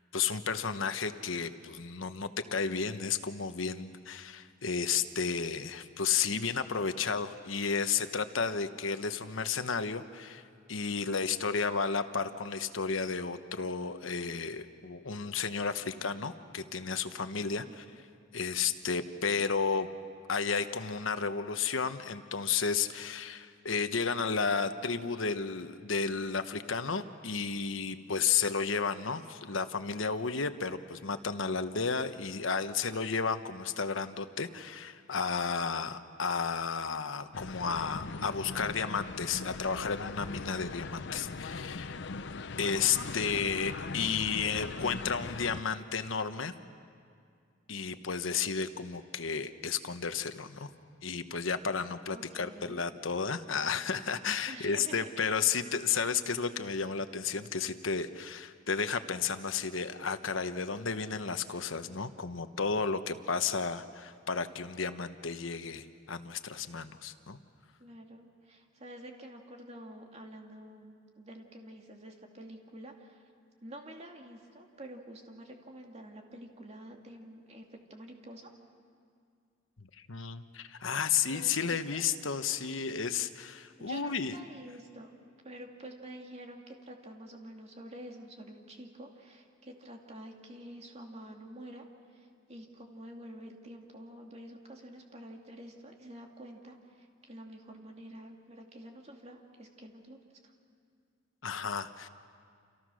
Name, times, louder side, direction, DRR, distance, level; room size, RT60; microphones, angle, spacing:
voice 1, 0.1-10.4 10.7-17.8 18.3-19.9 20.3-42.1 42.6-46.5 47.7-50.7 51.0-67.4 79.8-84.4 101.4-102.1, left 5 dB, 85° left, 10 dB, 1.1 m, -32 dB
voice 2, 17.7-18.0 52.1-52.8 54.5-55.1 67.8-73.2 73.6-78.5 81.3-82.0 83.8-85.1 85.4-91.9 92.1-100.5, right 1 dB, 35° right, 2 dB, 2.6 m, -48 dB
sound 1, 37.3-45.6, left 3 dB, 65° left, 0.7 m, -40 dB
29.5 x 28.5 x 6.4 m, 2.3 s
head